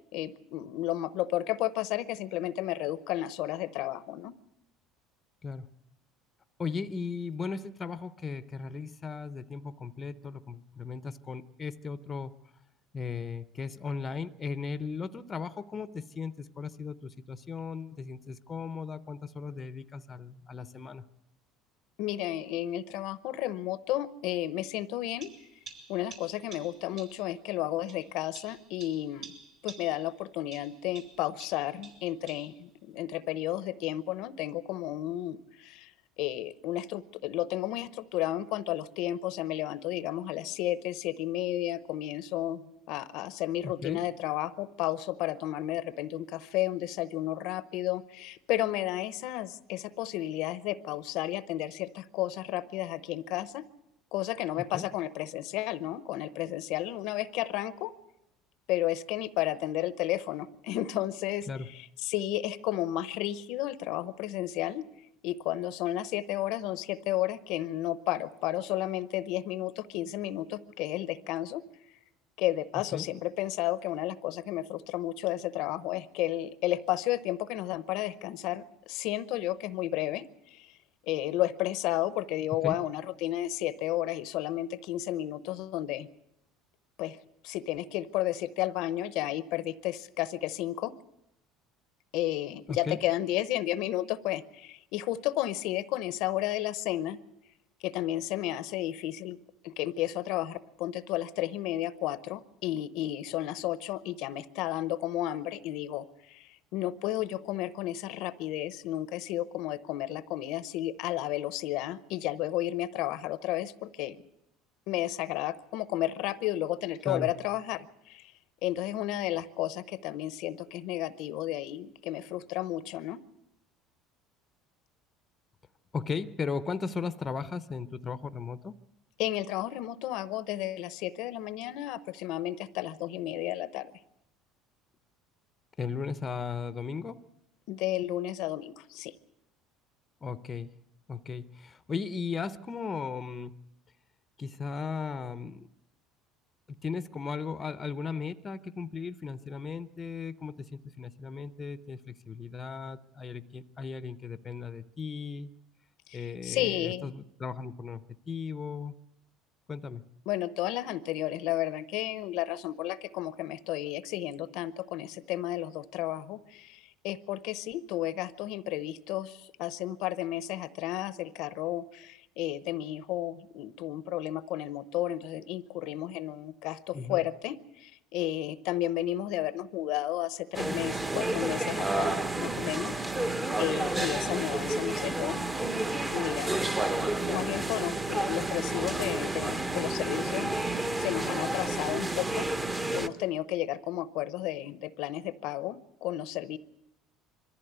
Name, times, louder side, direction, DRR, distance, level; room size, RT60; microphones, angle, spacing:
voice 1, 0.1-4.3 22.0-25.3 25.9-29.3 29.6-35.9 36.2-53.6 54.1-57.9 58.7-64.9 65.2-71.6 72.4-80.8 81.1-86.1 87.0-87.2 87.4-90.9 92.1-97.2 97.8-99.4 99.6-114.2 114.9-118.3 118.6-123.2 129.2-133.9 137.7-139.2 156.1-157.1 160.3-185.4 186.1-186.9 187.2-192.5 192.9-196.6, left 14 dB, 70° left, 15 dB, 0.8 m, -32 dB
voice 2, 6.6-12.3 12.9-21.0 43.6-44.0 54.7-54.8 61.5-61.7 72.9-73.1 82.6-82.8 92.7-93.0 117.0-117.3 125.9-128.7 135.8-137.2 140.2-140.7 141.1-143.5 144.4-145.7 146.8-155.5 156.1-158.9 159.7-160.0 176.9-177.2, left 5 dB, 25° left, 13 dB, 0.7 m, -36 dB
sound 1, 25.2-27.3 27.9-30.2 30.5-32.6, right 5 dB, 45° right, 4.3 m, -49 dB
sound 2, 180.5-193.1, right 2 dB, 15° right, 1.0 m, -31 dB
22.5 x 14.5 x 8.1 m, 0.83 s
cardioid pair, 120°, 0 cm